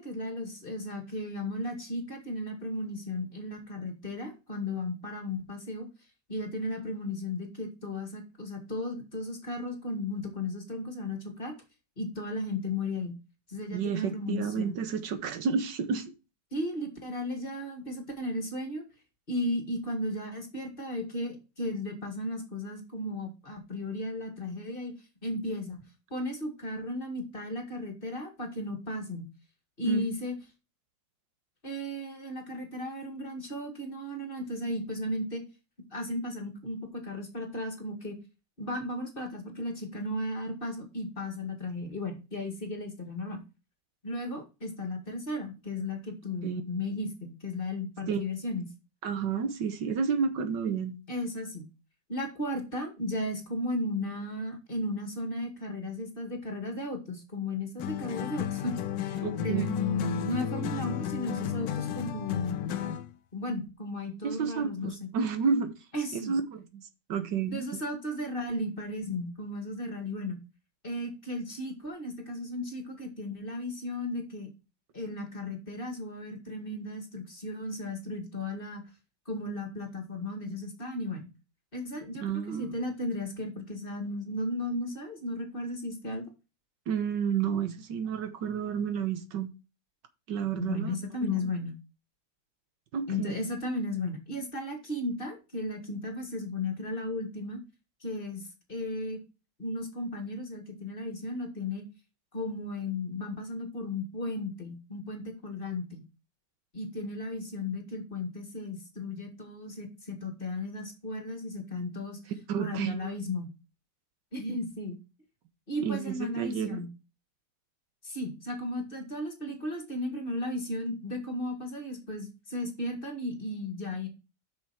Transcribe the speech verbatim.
que es la de los, o sea, que digamos la chica tiene la premonición en la carretera cuando van para un paseo y ella tiene la premonición de que todas, o sea, todos, todos esos carros con, junto con esos troncos se van a chocar y toda la gente muere ahí. Entonces ella Y tiene la efectivamente premonición. se chocan. Sí, literal, ella empieza a tener el sueño y, y cuando ya despierta ve que, que le pasan las cosas como a priori a la tragedia y empieza, pone su carro en la mitad de la carretera para que no pasen y Mm. dice, eh, en la carretera va a haber un gran choque, no, no, no, entonces ahí pues obviamente hacen pasar un, un poco de carros para atrás, como que va, vámonos para atrás porque la chica no va a dar paso y pasa la tragedia y bueno, y ahí sigue la historia normal. Luego está la tercera, que es la que tú Ok. me dijiste, que es la del parque de Sí, diversiones. ajá, sí, sí, esa sí me acuerdo bien. Es así. La cuarta ya es como en una, en una zona de carreras, estas de carreras de autos, como en estas de carreras de autos, Ok. de, no de Fórmula uno sino esos autos como, bueno, como hay todos Esos raros, no autos. sé. Esos Eso, autos. Ok. De esos autos de rally parecen, como esos de rally. Bueno, eh, que el chico, en este caso es un chico que tiene la visión de que en la carretera eso va a haber tremenda destrucción, se va a destruir toda la, como la plataforma donde ellos están. Y bueno, esa yo creo que sí Ah, te la tendrías que ver porque esa no, no, no, no sabes, no recuerdas si hiciste algo. mm, no, esa sí no recuerdo habérmela visto. La verdad, la Bueno, esa verdad, también es no. buena. Ok. Entonces, esa también es buena. Y está la quinta, que la quinta pues se suponía que era la última, que es eh, unos compañeros, el que tiene la visión, lo tiene como en, van pasando por un puente, un puente colgante, y tiene la visión de que el puente se destruye todo, se, se totean esas cuerdas y se caen todos Qué por allá al tote. abismo. Sí. Y Y pues si el se man la cayeron. visión. Sí, o sea, como to- todas las películas tienen primero la visión de cómo va a pasar y después se despiertan y, y ya ahí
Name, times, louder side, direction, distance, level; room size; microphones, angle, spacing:
voice 1, 0.0-5.9 6.3-11.5 12.0-13.2 13.5-14.8 16.5-18.8 19.3-24.9 25.2-25.8 26.1-29.3 29.8-30.3 31.6-35.4 35.9-38.2 38.6-43.4 44.0-48.7 51.1-51.7 52.1-62.6 63.3-65.1 65.9-66.3 67.5-70.4 70.8-74.5 74.9-78.8 79.3-81.3 81.7-86.2 90.6-91.8 93.1-97.6 98.0-99.2 99.6-101.8 102.3-106.0 106.7-112.2 112.6-113.5 114.3-115.0 115.7-116.9 118.0-124.1, left 1 dB, 30° left, 2.1 m, -35 dB
voice 2, 13.7-16.0 29.8-30.0 46.4-46.6 48.1-48.2 49.0-51.0 59.2-59.7 64.2-65.7 66.1-66.8 67.1-67.6 82.2-82.9 86.9-89.5 90.3-91.0 91.2-91.5 92.9-93.3 112.5-113.1 115.8-116.9, right 6 dB, 80° right, 1.8 m, -31 dB
sound 1, 57.8-63.1, left 9 dB, 90° left, 1.5 m, -33 dB
8.0 x 6.2 x 4.5 m
omnidirectional pair, 1.9 m